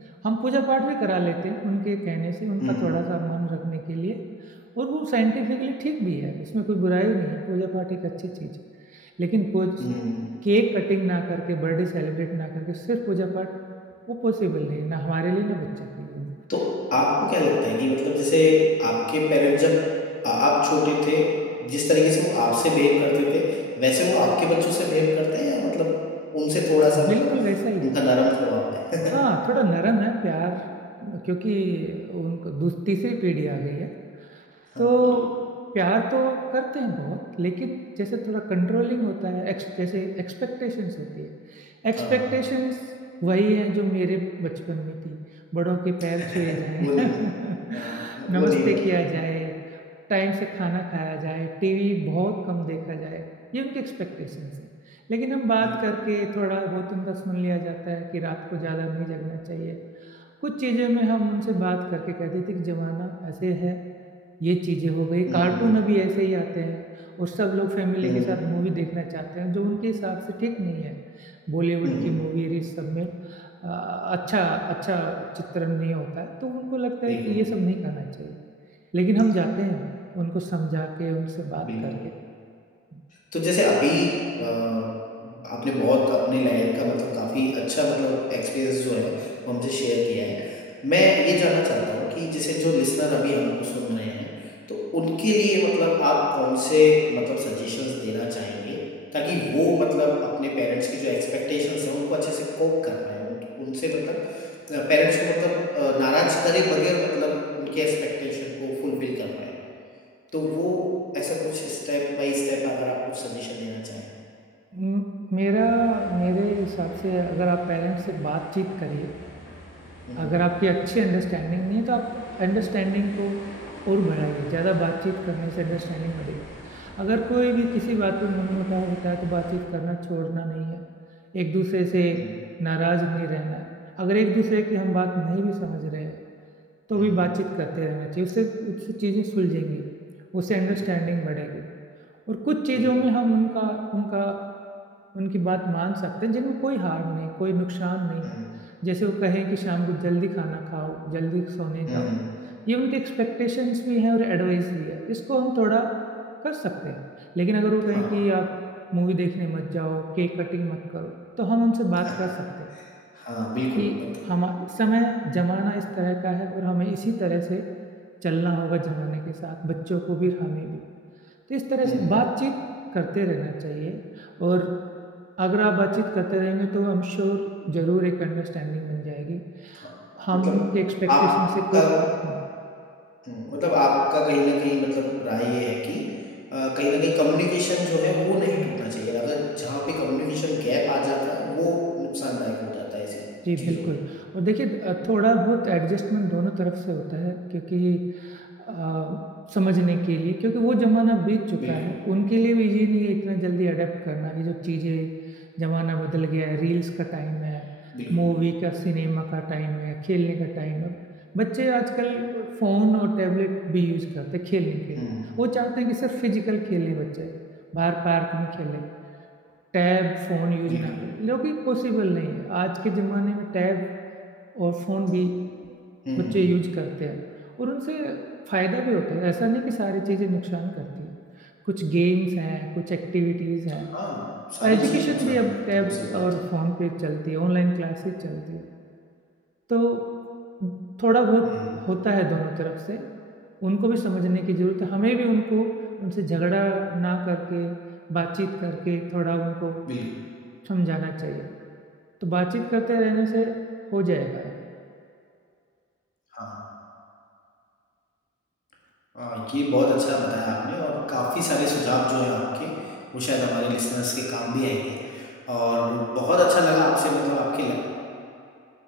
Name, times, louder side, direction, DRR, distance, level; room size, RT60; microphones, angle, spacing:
voice 1, 0.2-4.2 4.8-8.5 8.9-9.8 10.4-13.5 14.1-16.3 26.9-27.9 29.1-33.9 34.3-34.4 34.8-35.3 35.7-42.8 43.2-45.2 45.5-49.8 50.1-53.2 53.5-54.7 55.1-59.8 60.1-63.8 64.4-66.8 67.2-70.9 71.2-78.4 78.9-79.9 80.1-82.0 82.9-83.0 114.7-115.0 115.3-119.1 120.2-123.4 123.9-130.8 131.3-132.2 132.6-133.6 134.0-136.2 136.9-139.8 140.3-141.6 142.3-144.4 145.1-148.3 148.8-152.1 152.7-155.9 156.4-157.0 157.4-158.5 158.9-161.1 161.4-162.7 163.8-163.9 164.2-167.7 168.2-170.8 171.5-172.6 172.9-174.7 175.4-181.8 182.2-182.4 193.4-199.2 199.5-205.1 205.6-207.7 208.1-211.0 211.3-215.1 215.4-217.3 217.7-218.8 219.7-223.8 224.5-225.3 226.1-227.2 227.6-231.1 231.4-233.9 234.6-238.6 239.7-240.0 240.6-243.1 243.6-247.7 248.1-249.8 250.7-251.5 252.2-253.6 253.9-254.6, right 2 dB, 40° right, 6 dB, 0.5 m, -25 dB
voice 2, 2.6-2.9 9.8-10.3 16.5-19.7 20.2-21.2 21.6-25.9 26.3-27.3 27.8-29.1 35.0-35.1 42.0-42.2 46.2-46.4 46.8-47.2 47.7-48.7 55.6-55.7 65.3-65.7 68.0-68.4 71.8-72.1 77.1-77.4 81.6-82.0 83.3-84.9 85.2-98.8 99.1-107.3 107.6-109.5 110.3-110.8 111.1-114.0 120.1-120.3 127.5-127.6 132.2-132.3 137.0-137.2 140.7-140.8 142.7-142.9 148.2-148.4 151.9-152.2 157.9-158.1 162.1-162.2 163.1-163.9 171.8-172.1 179.8-179.9 180.4-180.6 181.1-181.2 181.7-182.0 183.3-186.0 186.5-193.2 193.6-193.9 201.6-201.8 207.9-208.1 215.0-215.3 220.7-220.8 225.1-225.2 226.1-226.4 233.9-234.2 234.5-235.4 235.8-236.2 241.4-241.6 249.9-250.0 256.3-256.6 259.1-262.7 263.1-267.7, left 2 dB, 40° left, -3 dB, 1.8 m, -24 dB
sound 1, 115.5-129.6, equal, 55° left, 2.9 m, -42 dB
8.9 x 6.4 x 7.2 m, 2.4 s
head